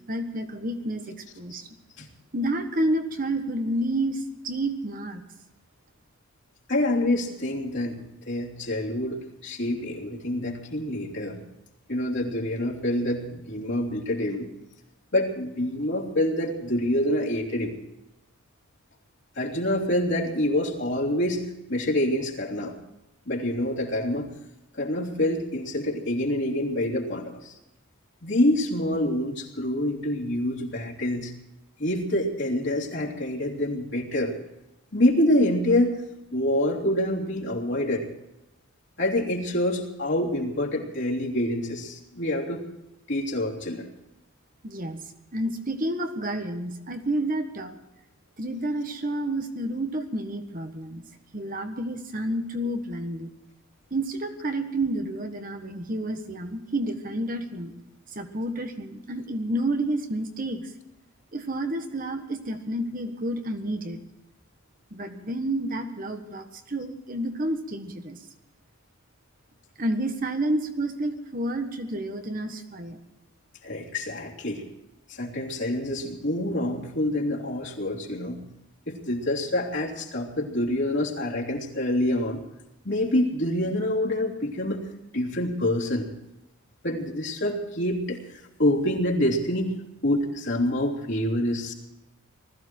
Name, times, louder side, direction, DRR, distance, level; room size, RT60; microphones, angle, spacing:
voice 1, 0.1-1.7 2.3-5.2 44.6-45.0 45.3-47.8 48.4-51.0 51.3-53.3 53.9-57.7 58.1-60.7 61.3-64.0 64.9-68.2 69.8-73.0, right 1 dB, 40° right, 6 dB, 1.4 m, -30 dB
voice 2, 6.7-8.0 8.3-11.4 11.9-14.5 15.1-17.7 19.3-21.4 21.7-22.8 23.2-24.3 24.7-27.5 28.2-31.3 31.8-34.4 34.9-36.0 36.3-38.1 39.0-42.6 43.1-43.9 73.6-74.6 75.1-78.4 78.9-82.4 82.8-84.9 85.1-86.1 86.8-89.8 90.0-91.7, left 1 dB, 55° left, -3 dB, 3.2 m, -26 dB
20.0 x 14.5 x 4.6 m, 0.93 s
head